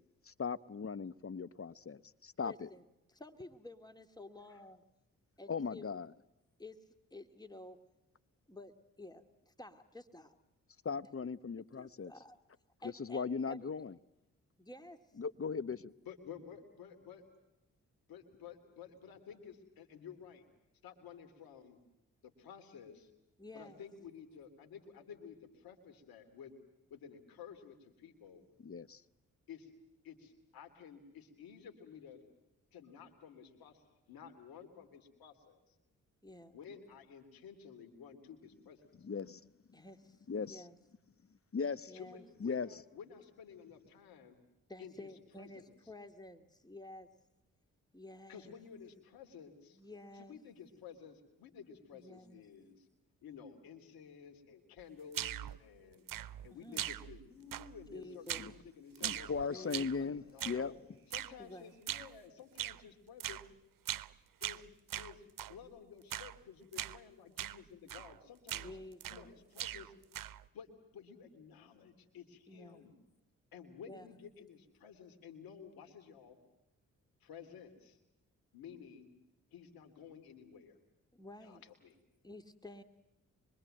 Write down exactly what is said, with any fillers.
Stop running from your process. Stop Listen, it. Some people have been running so long. And oh my it, God. It's, it, you know, but yeah, stop, just stop. Stop running from your process. Stop. This and, is why and, you're not and, growing. Yes. Go, go ahead, Bishop. But, but, but, but, but, but, but, but, but I think it's, and, and you're right. Stop running from the process. Yes. But I think we need to, I think, I think we need to preface that with, with an encouragement to people. Yes. It's, it's, I can, it's easier for me to, to not from this process, not run from his process. Yeah. When I intentionally run to his presence. Yes. Yes. Yes. Yes. Yes. Yes. yes. We're not spending enough time That's in his it. presence. In his presence. Yes. Yes. Because when you're in his presence, yes. so we think his presence, we think his presence yes. is, you know, incense and candles and, and we think it's choir singing. Yep. Sometimes right. his, yeah, sometimes his presence is blood on your shirt because you've been praying like Jesus in the garden. Sometimes you know, his presence, but but you acknowledge it's him. And when yeah. you get in his presence and know, watch this, y'all, presence, meaning he's not going anywhere. Right. God help me. He's staying.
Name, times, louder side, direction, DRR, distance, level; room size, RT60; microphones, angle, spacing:
voice 1, 0.3-2.7 5.5-6.1 10.8-12.1 12.8-13.9 15.2-15.8 28.6-29.0 39.0-39.4 40.3-40.6 41.5-41.9 42.4-42.7 58.4-58.5 59.0-60.7, left 5 dB, 40° left, 18 dB, 0.9 m, -38 dB
voice 2, 2.4-2.8 3.1-4.8 5.4-6.0 6.6-6.8 7.1-7.8 8.5-10.4 11.8-12.4 12.8-13.7 14.6-15.1 23.4-23.8 36.2-36.6 39.7-40.2 40.5-40.8 41.9-42.3 44.7-47.1 47.9-48.5 49.7-50.4 51.9-52.4 56.6-56.9 57.9-58.4 59.5-60.2 61.4-61.8 68.5-69.3 72.5-72.8 73.8-74.1 81.1-81.6 82.2-82.8, left 1 dB, 10° left, 9 dB, 2.2 m, -52 dB
voice 3, 16.0-17.2 18.1-20.5 20.8-21.8 22.2-23.1 23.5-26.5 26.9-28.4 29.5-29.7 30.0-32.2 32.7-35.8 36.5-38.9 41.9-44.4 44.8-45.7 48.3-49.8 50.1-52.9 53.2-59.7 60.0-60.8 61.1-63.4 64.4-64.7 64.9-68.8 69.1-69.9 70.5-70.7 70.9-72.9 73.5-76.4 77.2-78.0 78.5-79.1 79.5-80.8 81.4-82.0, left 7 dB, 85° left, 5 dB, 2.8 m, -53 dB
sound 1, 55.1-55.6 56.1-56.5 56.8-57.2 57.5-57.9 58.3-58.6 58.9-60.0 60.4-60.7 61.1-61.4 61.9-62.1 62.6-62.8 63.2-63.5 63.8-64.1 64.4-65.6 66.1-66.4 66.7-67.0 67.4-67.6 67.9-68.2 68.5-69.3 69.6-70.4, right 12 dB, 65° right, 0.8 m, -41 dB
26.0 x 23.0 x 7.7 m, 0.90 s
supercardioid pair, 45°, 35 cm